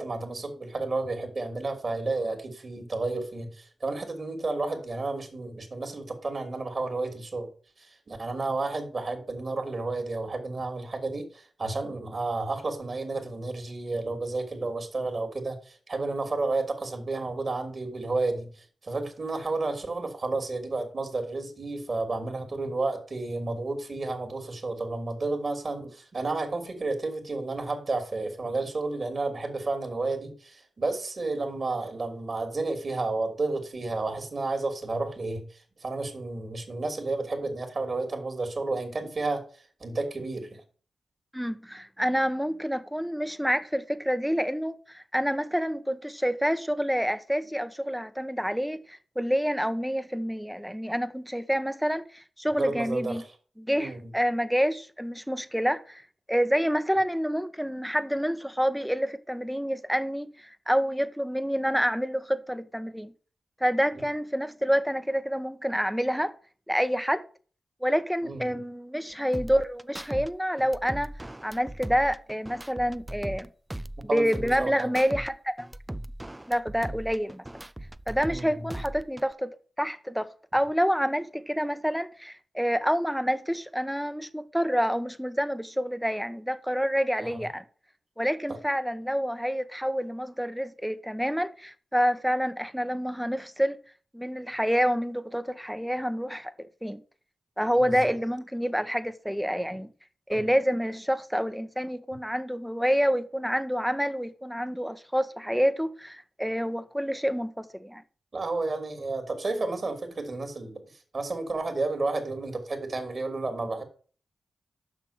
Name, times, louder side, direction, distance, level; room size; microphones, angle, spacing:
voice 1, 0.0-7.5 7.8-39.4 39.8-40.6 52.5-53.1 53.8-54.1 68.2-68.6 74.1-74.9 78.3-78.6 87.2-87.5 88.5-88.6 97.7-98.1 100.3-100.5 108.3-110.8 111.1-113.8, right 3 dB, 55° right, 3.0 m, -31 dB
voice 2, 41.3-53.2 53.6-56.0 56.3-63.1 63.6-66.3 66.7-67.2 67.8-71.1 71.4-73.5 74.1-75.7 76.5-77.4 78.1-79.5 79.8-80.3 80.5-87.6 88.2-93.8 94.1-97.0 97.6-99.9 100.3-108.0, equal, ahead, 1.1 m, -28 dB
sound 1, 69.3-70.3 70.6-73.4 73.7-75.3 75.6-78.4 78.7-79.3, right 1 dB, 15° right, 0.5 m, -38 dB
7.2 x 5.9 x 7.3 m
cardioid pair, 50°, 0 cm